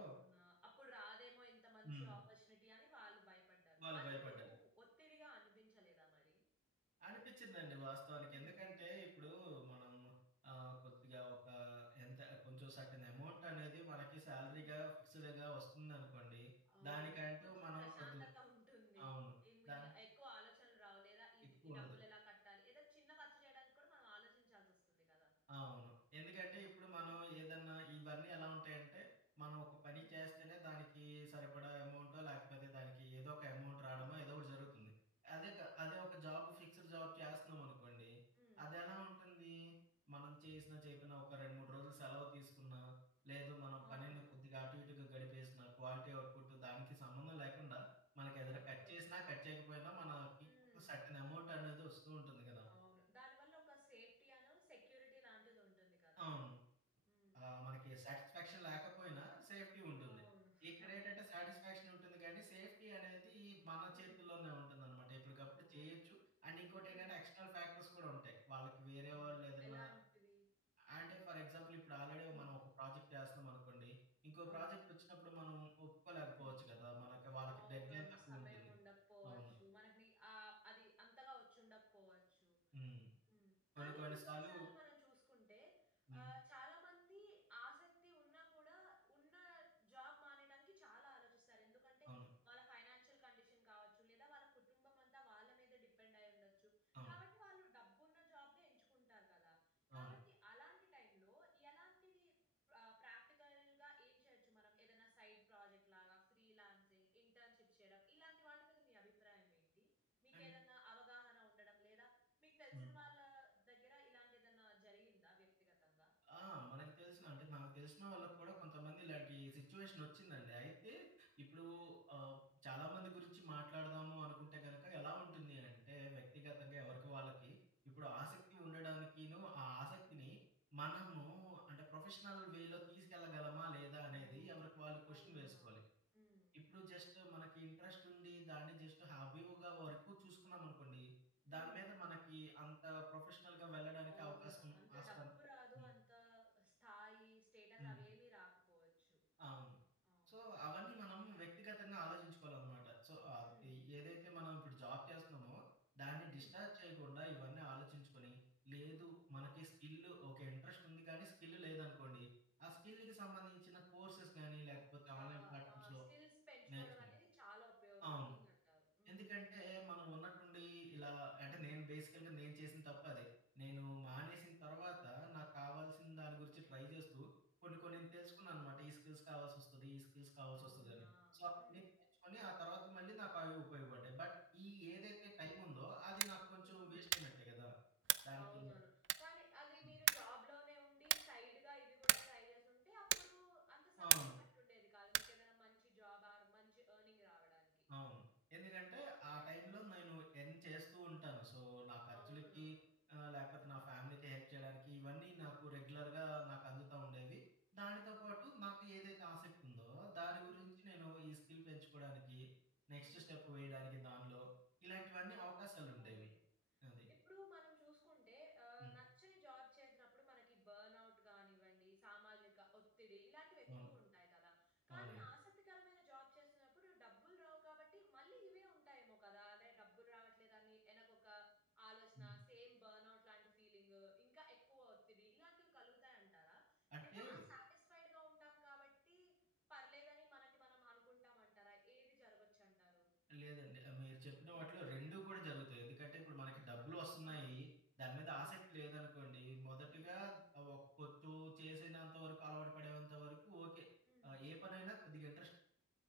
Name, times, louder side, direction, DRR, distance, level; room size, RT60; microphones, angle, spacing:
voice 1, 0.0-6.4 8.3-8.6 14.4-14.7 16.7-19.1 19.4-25.3 29.9-30.2 33.9-34.8 35.4-35.7 38.3-38.7 43.8-44.4 48.5-48.9 49.2-49.3 50.4-50.9 52.7-56.3 57.1-57.4 60.1-61.4 63.9-64.3 65.3-66.0 66.9-67.1 69.1-70.4 72.3-72.5 74.4-74.7 76.3-76.5 77.5-82.6 83.3-85.7 86.1-92.1 92.4-96.7 97.0-99.6 99.9-102.3 102.7-109.9 110.2-112.1 112.4-116.1 121.6-121.9 128.2-128.5 130.0-130.2 134.1-134.7 135.1-135.8 136.1-136.6 141.5-141.9 144.1-149.2 150.0-150.4 150.8-150.9 153.4-153.8 156.3-156.5 159.0-159.7 164.7-164.8 165.1-169.3 171.4-171.7 174.5-174.6 177.9-178.2 180.5-181.9 185.2-185.3 186.6-186.9 188.3-194.3 194.5-197.7 198.8-199.4 202.1-202.9 203.7-203.8 207.9-208.4 210.5-210.6 213.0-213.3 215.5-215.6 216.0-216.4 217.1-231.5 231.8-236.6 237.0-239.3 239.7-243.1 246.5-247.5 248.3-248.6 249.8-250.1 254.1-254.4 254.7-255.1, equal, 5° right, -2 dB, 5.0 m, -64 dB
voice 2, 1.8-2.2 3.8-4.5 7.0-10.1 10.4-16.5 16.8-18.2 19.0-19.3 19.7-19.9 21.6-22.0 25.5-29.1 29.4-34.9 35.2-38.2 38.6-39.7 40.1-42.9 43.2-47.8 48.1-50.5 50.7-52.7 56.2-56.6 57.3-60.2 60.6-66.2 66.4-69.9 70.8-74.0 74.2-78.7 79.2-79.5 82.7-83.1 83.7-84.7 86.1-86.3 92.1-92.3 96.9-97.1 99.9-100.2 110.3-110.5 112.7-112.9 116.3-127.6 127.8-130.4 130.7-135.8 136.5-141.1 141.4-145.3 145.8-145.9 147.8-148.0 149.4-149.8 150.3-155.6 156.0-158.4 158.6-162.3 162.6-165.6 165.9-166.0 166.7-167.1 168.0-168.3 169.1-173.3 173.5-177.3 177.6-181.0 181.3-181.8 182.2-187.7 188.2-188.7 194.0-194.3 197.9-198.2 198.5-202.8 203.1-207.4 207.7-212.5 212.9-214.5 214.8-216.3 216.8-217.1 218.8-219.0 223.7-223.9 224.9-225.2 232.2-232.3 236.9-237.4 243.3-247.7 248.0-253.8 254.2-255.5, right 2 dB, 35° right, -3 dB, 7.6 m, -53 dB
sound 1, 186.1-186.5 187.0-187.4 188.0-188.4 189.0-189.4 190.1-190.4 191.0-191.4 192.0-192.4 193.1-193.4 194.1-194.5 195.1-195.4, right 13 dB, 55° right, 0.6 m, -39 dB
16.0 x 13.5 x 3.7 m, 0.62 s
head